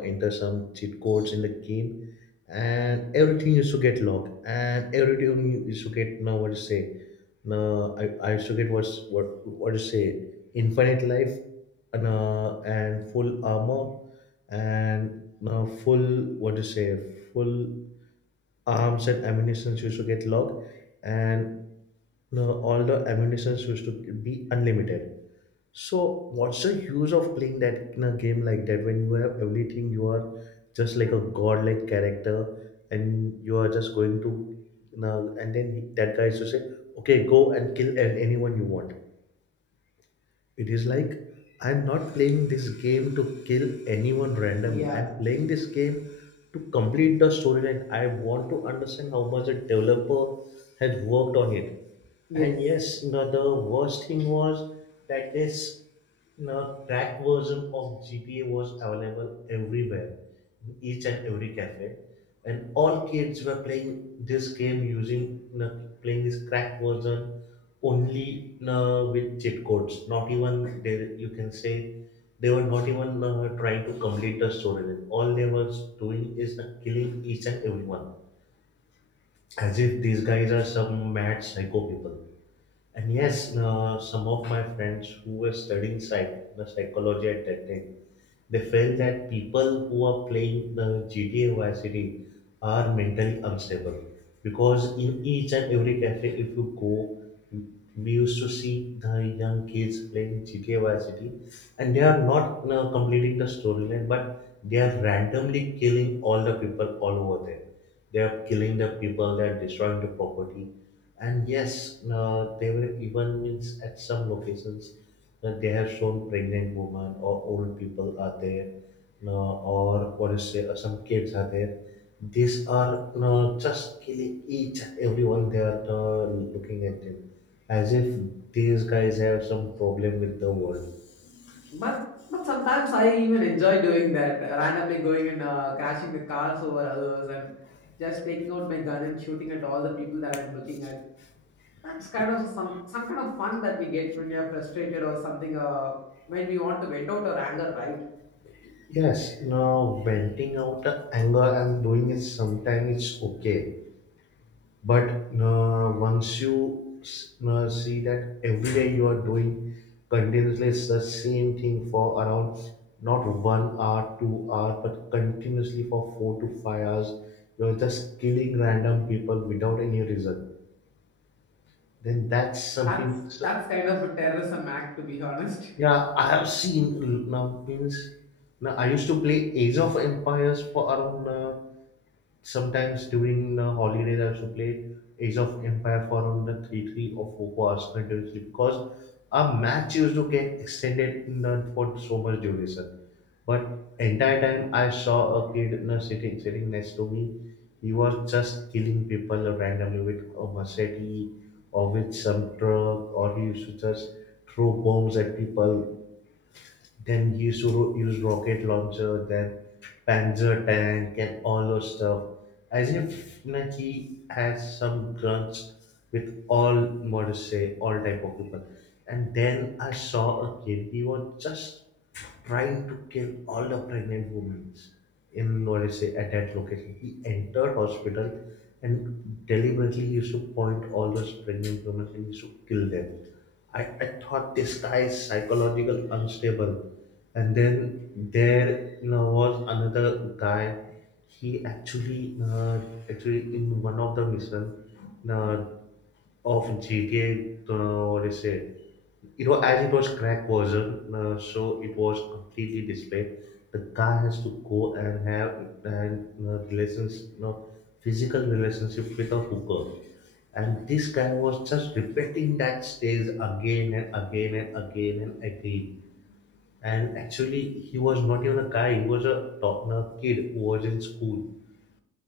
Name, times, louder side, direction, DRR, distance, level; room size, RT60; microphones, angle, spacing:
voice 1, 0.0-1.9 2.5-6.9 7.4-10.2 10.5-11.3 11.9-13.9 14.5-15.1 15.4-17.0 17.3-17.7 18.7-20.5 21.0-21.5 22.3-25.1 25.7-30.3 30.8-32.5 32.9-34.4 34.9-36.6 36.9-38.9 40.6-41.1 41.6-46.0 46.5-50.3 50.8-51.7 52.3-54.6 55.1-55.8 56.4-60.1 60.6-61.9 62.4-65.7 66.0-67.3 67.8-71.9 72.4-78.1 79.5-82.2 82.9-87.8 88.5-92.1 92.6-94.0 94.4-97.1 97.5-97.6 97.9-104.3 104.6-107.6 108.1-110.7 111.2-114.8 115.4-118.7 119.2-121.7 122.2-127.2 127.7-128.3 128.5-130.8 131.3-131.6 142.0-142.1 148.5-148.6 148.9-153.7 154.8-156.8 157.0-159.6 160.1-162.7 163.0-167.1 167.6-170.4 172.0-173.2 175.8-178.1 178.6-181.6 182.4-184.8 185.2-188.8 189.3-192.9 193.5-193.7 194.0-197.3 197.8-201.3 201.7-204.1 204.5-205.9 206.5-206.7 207.1-209.5 209.8-212.2 212.7-215.7 216.1-218.6 219.1-221.8 222.1-224.9 225.3-228.3 228.8-233.1 233.7-236.8 237.3-240.8 241.4-244.7 245.0-245.7 246.4-248.6 249.4-253.3 253.7-257.6 258.0-260.0 260.5-265.9 266.3-266.4 266.8-271.4, left 5 dB, 40° left, 9 dB, 0.4 m, -26 dB
voice 2, 44.6-45.1 52.3-52.5 131.7-132.0 132.3-137.5 138.0-141.0 141.8-146.0 146.3-148.0 172.8-173.0 173.4-175.7, left 3 dB, 85° left, -2 dB, 0.8 m, -27 dB
3.3 x 3.1 x 3.0 m, 0.81 s
cardioid pair, 90°, 30 cm